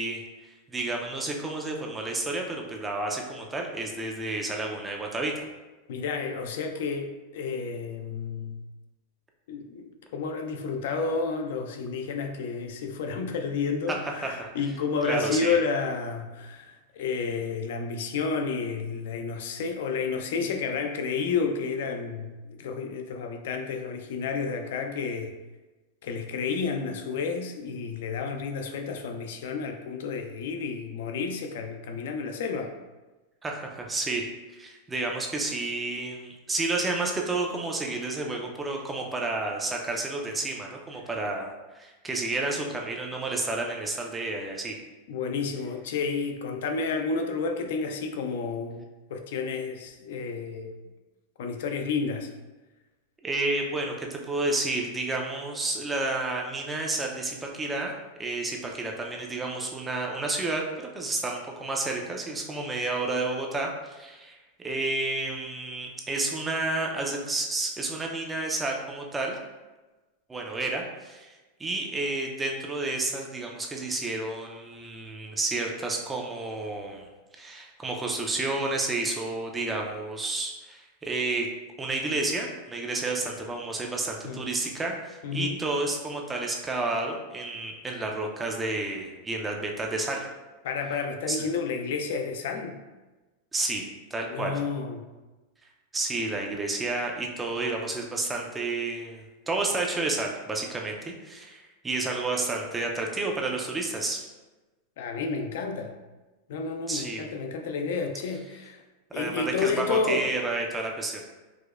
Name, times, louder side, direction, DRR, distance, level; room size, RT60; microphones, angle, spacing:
voice 1, 0.0-5.5 13.9-14.5 15.0-15.6 33.4-44.8 53.2-57.9 58.2-64.4 64.6-69.4 70.3-77.1 77.4-81.5 81.8-90.3 91.3-91.4 93.5-93.8 94.1-94.5 95.9-104.2 106.9-107.3 109.1-111.2, right 2 dB, 10° right, 1 dB, 0.4 m, -31 dB
voice 2, 5.9-8.6 9.5-25.3 26.0-32.7 45.1-48.8 49.1-50.7 51.4-52.3 84.2-84.5 85.2-85.6 90.6-92.8 94.3-95.0 105.0-105.9 106.5-108.8 109.1-110.3, left 5 dB, 70° left, 5 dB, 0.4 m, -31 dB
4.8 x 2.1 x 2.4 m, 1.2 s
supercardioid pair, 145°, 0 cm